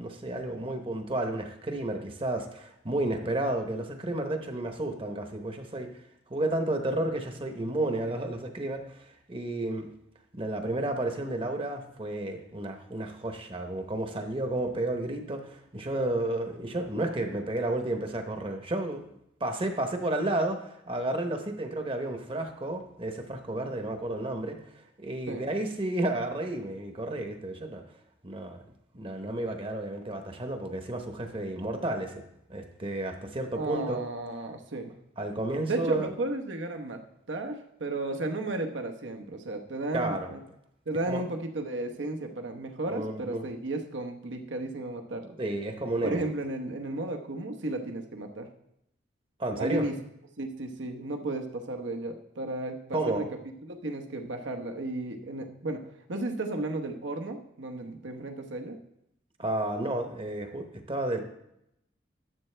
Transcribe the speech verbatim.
no sé, algo muy puntual, un screamer quizás, muy inesperado, que los screamers de hecho ni me asustan casi, pues yo soy, jugué tanto de terror que ya soy inmune a los, los screamers. Y no, la primera aparición de Laura fue una, una joya, como cómo salió, cómo pegó el grito. Y yo, y yo no es que me pegué la vuelta y empecé a correr, yo pasé, pasé por al lado, agarré los ítems, creo que había un frasco, ese frasco verde, no me acuerdo el nombre, y de ahí sí agarré y me y corrí, ¿viste? Yo no, no, no, no me iba a quedar obviamente batallando porque encima es un jefe inmortal ese, este, hasta cierto punto, Ah, sí. al De hecho, lo comienzo, puedes llegar a matar, pero, o sea, no muere para siempre. O sea, te dan, claro, te es dan un como, poquito de esencia para mejoras, pero ujú, sí, y es complicadísimo matarlo. sí, es como un Por ejemplo, en ente. el, en el modo Akumu sí la tienes que matar. Ah, ¿en Al serio? inicio. Sí, sí, sí, no puedes pasar de ella. Para pasar de ¿Cómo? capítulo tienes que bajarla. Y, en el- bueno, no sé si estás hablando del horno, donde te enfrentas a ella. Ah, no, eh, ju- estaba de...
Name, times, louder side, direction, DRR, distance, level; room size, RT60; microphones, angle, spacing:
voice 1, 0.0-5.9 6.3-8.9 9.3-9.9 10.3-19.0 19.4-24.6 25.0-27.8 28.2-28.6 28.9-32.2 32.5-34.0 35.2-36.1 39.9-40.3 41.1-41.2 42.9-43.4 45.4-46.2 49.4-49.9 52.9-53.2 59.4-61.2, right 1 dB, 30° right, 5 dB, 0.9 m, -31 dB
voice 2, 33.5-34.9 35.7-37.0 37.3-40.4 40.9-45.3 46.0-48.5 49.6-49.9 50.4-53.3 53.6-55.8 56.1-58.8, right 2 dB, 85° right, 4 dB, 1.0 m, -34 dB
12.0 x 7.5 x 3.3 m, 0.80 s
head